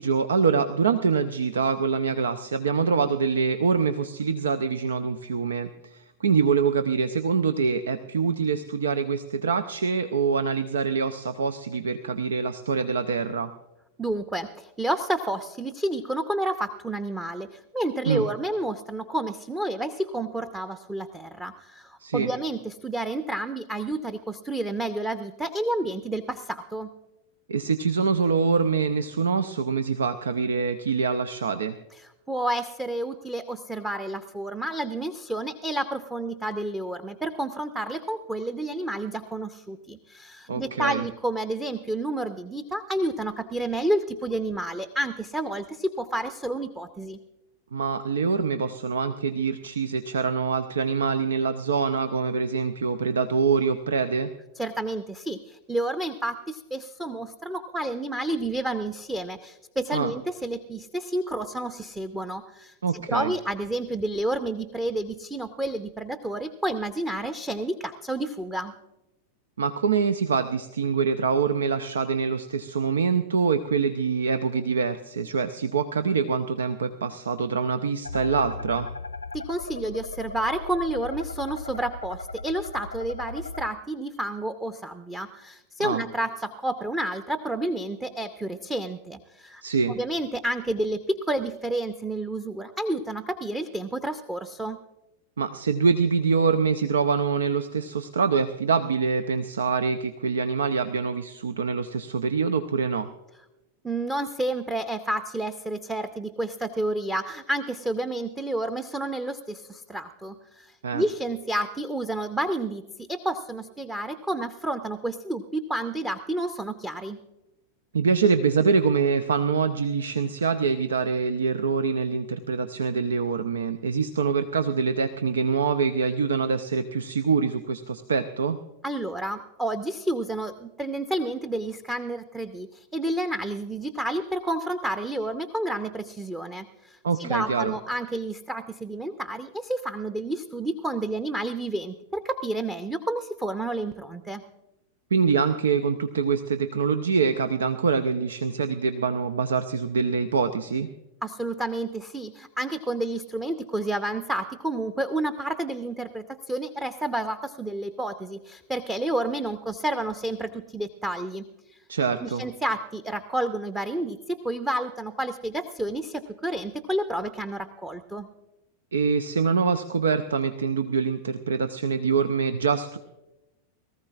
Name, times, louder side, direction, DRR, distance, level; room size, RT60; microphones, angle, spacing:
voice 1, 0.0-13.5 18.0-18.3 22.0-22.3 27.5-31.8 40.5-41.0 47.7-54.3 59.9-60.1 62.8-63.3 69.6-78.9 85.8-86.0 89.6-90.0 95.4-103.1 110.8-111.0 117.9-128.6 137.0-137.7 145.1-150.9 161.9-162.4 168.9-173.0, right 5 dB, 70° right, 12 dB, 0.6 m, -25 dB
voice 2, 14.0-26.9 32.3-47.2 54.6-68.8 79.3-89.6 89.9-94.8 103.8-117.2 128.8-144.5 151.2-161.5 162.2-168.3, right 1 dB, 10° right, 9 dB, 0.7 m, -30 dB
sound 1, 78.0-83.7, left 3 dB, 80° left, 0.4 m, -37 dB
22.5 x 14.5 x 2.5 m, 0.99 s
figure-of-eight pair, 90°, 0 cm